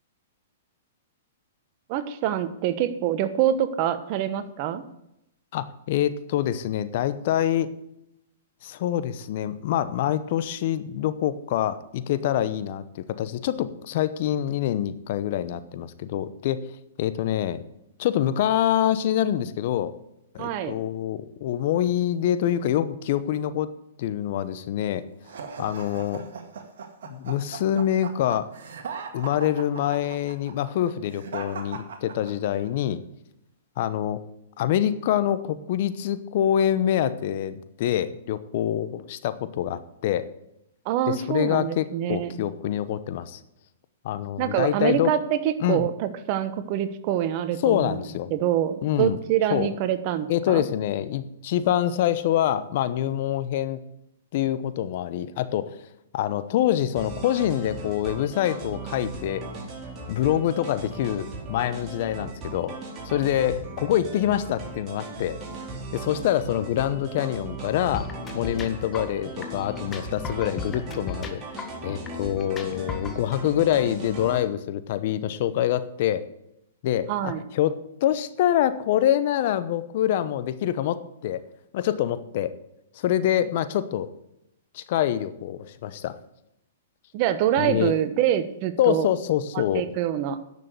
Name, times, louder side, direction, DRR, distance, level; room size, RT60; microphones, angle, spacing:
voice 1, 1.9-4.8 20.4-20.7 40.8-42.3 44.4-48.0 48.3-50.6 77.1-77.4 87.1-89.1 89.5-90.4, right 11 dB, 45° right, 12 dB, 1.1 m, -25 dB
voice 2, 5.5-7.7 8.6-16.7 17.0-17.6 18.0-19.9 20.3-23.7 24.0-25.0 25.6-26.2 27.0-28.5 29.1-33.0 33.8-34.2 34.6-40.3 41.1-43.4 44.0-45.2 45.6-45.9 47.6-48.3 48.8-49.2 49.5-49.7 50.3-53.8 54.3-55.8 56.1-59.4 60.1-62.7 63.0-65.4 65.9-68.1 68.3-71.4 71.8-76.2 76.8-81.5 81.7-82.5 82.9-84.1 84.7-86.2 87.6-87.9 88.8-89.8, left 11 dB, 55° left, 13 dB, 0.9 m, -25 dB
sound 1, 25.2-32.7, right 6 dB, 70° right, 1.8 m, -39 dB
sound 2, 57.0-74.4, right 3 dB, 30° right, 4.2 m, -38 dB
sound 3, 67.9-73.2, left 5 dB, 20° left, 1.4 m, -37 dB
10.5 x 6.7 x 7.9 m, 0.83 s
hypercardioid pair, 125°, 0 cm